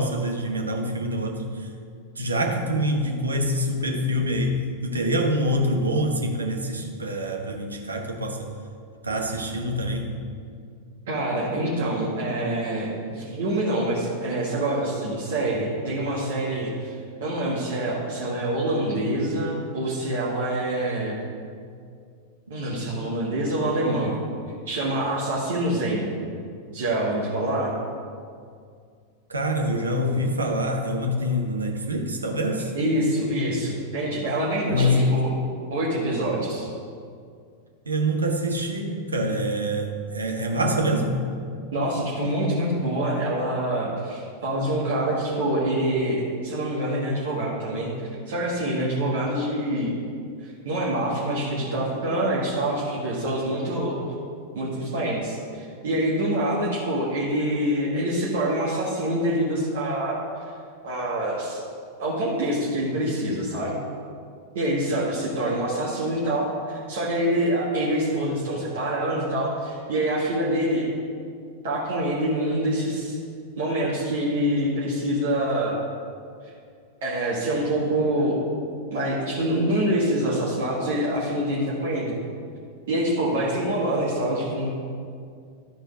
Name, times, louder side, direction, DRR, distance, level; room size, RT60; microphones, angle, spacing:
voice 1, 0.0-1.7 2.2-8.5 9.0-10.1 29.3-32.7 34.7-35.0 37.9-41.2, equal, 75° right, 2 dB, 1.1 m, -25 dB
voice 2, 11.1-17.0 17.2-21.2 22.5-24.1 24.7-26.1 26.7-27.7 32.7-35.3 35.7-36.7 41.7-48.0 48.3-50.0 50.4-54.0 54.5-60.2 60.8-61.6 62.0-63.7 64.5-70.9 71.6-73.2 73.6-75.8 76.4-76.5 77.0-78.4 78.9-82.2 82.9-84.7, right 1 dB, 55° right, -7 dB, 1.6 m, -25 dB
12.0 x 4.4 x 5.0 m, 2.2 s
figure-of-eight pair, 90°, 0 cm